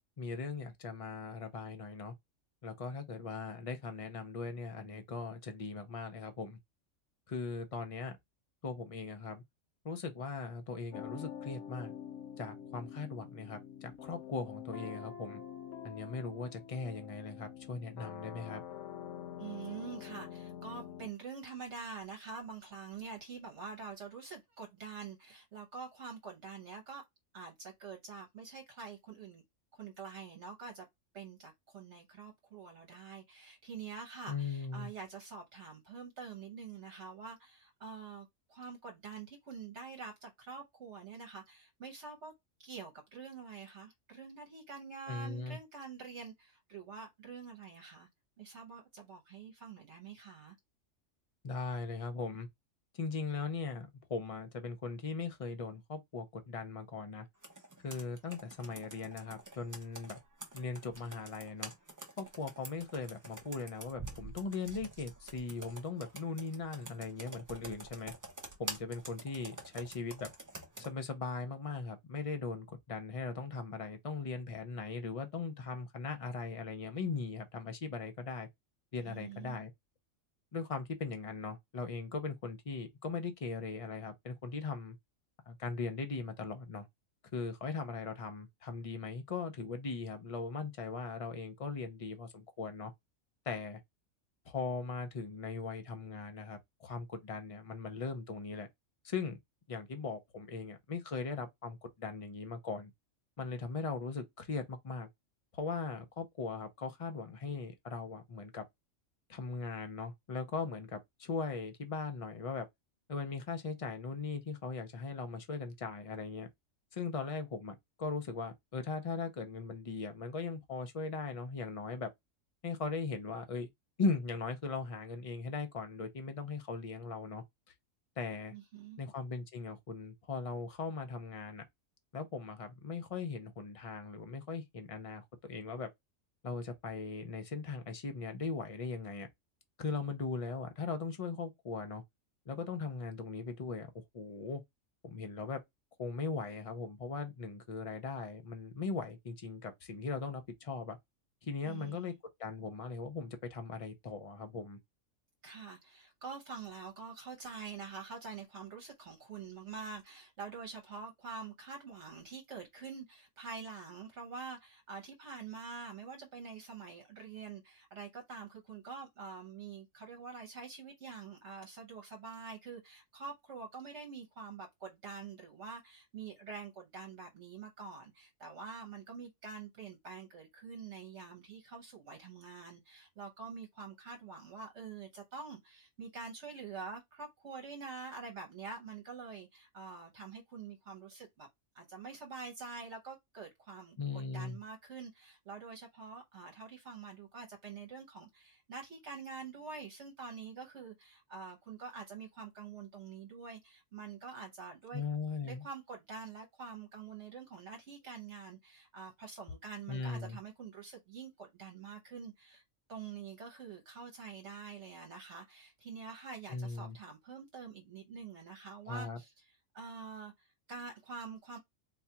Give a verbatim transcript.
มีเรื่องอยากจะมาระบายหน่อยเนาะแล้วก็ถ้าเกิดว่าได้คำแนะนำด้วยเนี่ยอันนี้ก็จะดีมากๆเลยครับผมคือตอนเนี้ยตัวผมเองอะครับรู้สึกว่าตัวเองอะรู้สึกเครียดมากจากความคาดหวังเนี่ยครับจากครอบครัวของตัวเองอะครับผมอันเนี้ยไม่รู้ว่าจะแก้ยังไงเลยครับช่วยแนะนำได้ไหมครับอืมค่ะก็เป็นเรื่องธรรมดานะคะบางครั้งเนี่ยที่แบบว่าเราจะรู้สึกกดดันแล้วก็ความกดดันเนี้ยก็อาจจะเกิดจากไม่ใช่ใครคนอื่นคนไกลเนาะก็อาจจะเป็นจากคนในครอบครัวเราได้ทีเนี้ยค่ะอือ่าอยากม จะสอบถามเพิ่มเติมนิดหนึ่งนะคะว่าเอ่อความกดดันที่คุณได้รับจากครอบครัวเนี่ยนะคะไม่ทราบว่าเกี่ยวกับเรื่องอะไรคะเรื่องหน้าที่การอืงานเรื่องม การเรียนหรือว่าเรื่องอะไรอะคะ ไม่ทราบว่าจะบอกให้ฟังหน่อยได้ไหมคะได้เลยครับผมจริงๆแล้วเนี่ยผมอะจะเป็นคนที่ไม่เคยโดนครอบครัวกดดันมาก่อนนะคือตั้งแต่สมัยเรียนนะครับจนแบบเรียนจบมหาลัยอะเนาะครอบครัวเขาไม่เคยแบบมาพูดเลยนะว่าแบบผมต้องเรียนได้เกรดสี่ผมต้องแบบนู่นนี่นั่นอะไรอย่างเงี้ยเหมือนคนอื่นใช่ไหมผมจะเป็นคนที่ใช้ชีวิตแบบสบายๆมากๆครับไม่ได้โดนกดดันให้เราต้องทำอะไรต้องเรียนแผนไหนหรือว่าต้องทำคณะอะไรอะไรเงี้ยไม่มีครับทำอาชีพอะไรก็ได้เรียนอือะไรก็ได้ มด้วยความที่เป็นอย่างนั้นเนาะเราเองก็เป็นคนที่ก็ไม่ได้เกเรอะไรครับเป็นคนที่ทำอ่าการเรียนได้ดีมาตลอดเนาะคือเขาให้ทำอะไรเราทำทำดีไหมก็ถือว่าดีครับเรามั่นใจว่าเราเองก็เรียนดีพอสมควรเนาะแต่พอมาถึงในวัยทำงานนะครับความกดดันเนี่ยมันมันเริ่มตรงนี้แหละซึ่งอย่างที่บอกผมเองอะไม่เคยได้รับความกดดันอย่างงี้มาก่อนมันเลยทำให้เรารู้สึกเครียดมากๆ เพราะว่าครอบครัวอะครับเขาคาดหวังให้เราอะเหมือนกับทำงานเนาะแล้วก็เหมือนกับช่วยที่บ้านหน่อยว่าแบบเออมันมีค่าใช้จ่ายนู่นนี่ที่เขาอยากจะให้เรามาช่วยกันจ่ายอะไรเงี้ยซึ่งตอนแรกผมอะก็รู้สึกว่าเออถ้าถ้าถ้าเกิดเงินมันดีอะมันก็ยังพอช่วยได้เนาะอย่างน้อยแบบให้เขาได้เห็นว่าเฮ้ยอย่างน้อยคือเราหาเงินเองให้ได้ก่อนโดยที่ไม่ต้องให้เขาเลี้ยงเราเนาะแต่อือฮึในความเป็นจริงอะคุณพอเราเข้ามาทำงานน่ะ แล้วผมอะครับไม่ค่อยเห็นหนทางหรือว่าไม่ค่อยเห็นอนาคตตัวเองว่าแบบเราจะไปในเส้นทางอาชีพเนี้ยได้ไหวได้ยังไงอะคือเรามาดูแล้วอะถ้าเราต้องช่วยครอบครัวเนาะแล้วก็ต้องทำงานตรงนี้ไปด้วยอะโอ้โฮผมเห็นแล้วแบบคงไม่ไหวอะครับผมเพราะว่าหนึ่งคือรายได้มันไม่ไหวจริงๆกับสิ่งที่เราต้องรับผิดชอบอะทีเนี้ยอืมันก็เลยกม ดดันผมมากเลยว่าผมจะไปทำอะไรต่ออะครับผมค่ะก็ฟังแล้วก็เข้าใจนะคะเข้าใจในความรู้สึกของคุณมากๆแล้วโดยเฉพาะความคาดหวังที่เกิดขึ้นภายหลังเพราะว่าอ่าที่ผ่านมาไม่ว่าจะเป็นในสมัยเรียนอะไรก็ตามคือคุณก็อ่ามีเขาเรียกว่าอะไรใช้ชีวิตอย่างอ่าสะดวกสบายคือครอบครัวก็ไม่ได้มีความแบบกดดันหรือว่ามีแรงกดดันแบบนี้มาก่อนแต่ว่ามันก็มีการเปลี่ยนแปลงเกิดขึ้นในยามที่เข้าสู่วัยทำงาน แล้วก็มีความคาดหวังว่าเออจะต้องมีการช่วยเหลือครอบครัวด้วยนะอะไรแบบเนี้ยมันก็เลยเอ่อทำให้คุณมีความรู้สึกแบบอาจจะไม่สบายใจแล้วก็เกิดความอืกดดันมามกขึ้นแล้วโดยเฉพาะอ่าเท่าที่ฟังมาดูก็อาจจะเป็นในเรื่องของหน้าที่การงานด้วยซึ่งตอนนี้ก็คืออ่าคุณก็อาจจะมีความกังวลตรงนี้ด้วยมันก็อาจจะด้ใชวยด้วย่ความกดดันและความกังวลในเรื่องของหน้าที่การงานอ่าผสมกันอืมันก็อาจจะทำให้มคุณรู้สึกยิ่งกดดันมากขึ้น ตรงนี้ก็คือเข้าใจได้เลยอะนะคะทีเนี้ยค่ะอยาอืกจะสอบถามมเพิ่มเติมอีกนิดหนึ่งอะนะคะคว่ารับ เอ่อการความความ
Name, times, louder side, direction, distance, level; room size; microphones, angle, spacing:
voice 1, 0.2-2.1 2.6-6.6 7.3-8.2 8.6-9.4 9.8-11.9 12.4-15.4 15.8-18.6 34.3-34.9 45.1-45.6 51.4-52.5 52.9-57.3 57.8-60.2 60.5-61.7 62.2-68.1 68.6-70.3 70.8-78.5 78.9-79.7 80.5-85.0 85.5-86.9 87.3-92.9 93.5-93.8 94.5-98.7 99.0-99.4 99.7-102.9 103.4-105.1 105.5-108.6 109.3-112.7 113.1-116.5 116.9-122.1 122.6-123.7 124.0-127.4 128.2-128.5 129.0-131.6 132.1-135.9 136.4-139.3 139.8-142.0 142.5-144.6 145.0-145.6 146.0-151.0 151.4-152.1 152.4-154.8 194.0-194.6 204.9-205.6 209.9-210.4 216.5-217.0 218.9-219.2, left 4 dB, 40° left, 0.5 m, -39 dB
sound 1, 10.9-21.1, left 9 dB, 75° left, 0.9 m, -46 dB
voice 2, 19.4-27.0 27.3-29.4 29.7-30.9 31.1-42.3 42.6-48.1 48.4-50.5 79.0-79.6 128.5-129.0 151.6-152.2 155.4-191.5 191.7-205.0 205.4-212.6 212.9-221.6, right 5 dB, 65° right, 1.2 m, -46 dB
Computer keyboard, 57.4-70.9, right 2 dB, 25° right, 0.5 m, -48 dB
4.1 x 2.3 x 2.7 m
omnidirectional pair, 1.3 m